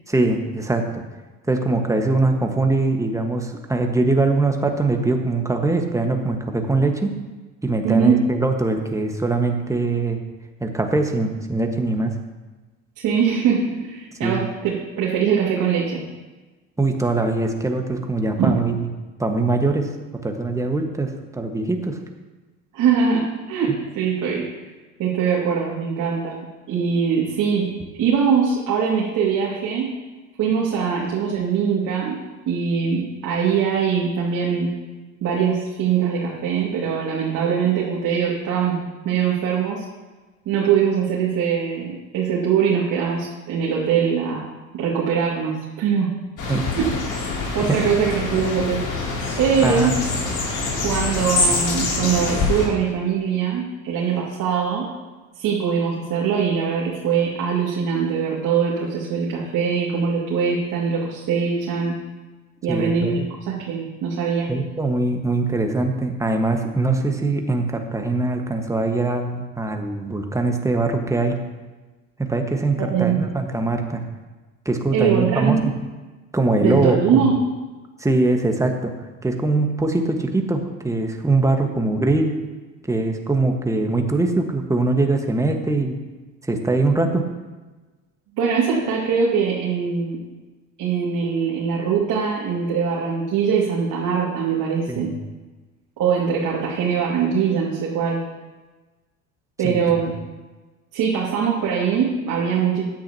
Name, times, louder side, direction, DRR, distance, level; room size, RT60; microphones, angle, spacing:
voice 1, 0.1-1.0 1.5-7.1 7.6-10.2 10.6-12.1 14.2-14.4 16.8-18.8 19.2-22.0 23.7-23.8 46.5-46.7 47.7-47.8 49.6-49.9 62.7-63.3 64.5-71.4 72.2-74.0 74.6-75.7 76.3-77.2 78.0-78.9 79.2-82.4 82.9-86.0 86.4-87.3 94.9-95.1 99.6-100.1, right 2 dB, 5° right, 4 dB, 1.6 m, -22 dB
voice 2, 7.8-8.2 13.0-16.0 18.4-18.6 22.7-24.5 25.0-27.7 28.0-29.9 30.4-32.2 32.5-34.7 35.2-39.8 40.5-46.1 46.8-46.9 47.5-48.8 49.4-49.9 50.8-54.9 55.4-62.0 62.6-63.2 63.5-64.5 72.9-73.2 74.9-75.7 76.6-77.4 88.4-90.2 90.8-95.1 96.0-98.2 99.6-100.1 100.9-102.8, right 6 dB, 50° right, -4 dB, 2.5 m, -22 dB
sound 1, 46.4-52.7, left 3 dB, 50° left, 3.1 m, -25 dB
15.0 x 10.5 x 3.0 m, 1.2 s
hypercardioid pair, 70°, 40 cm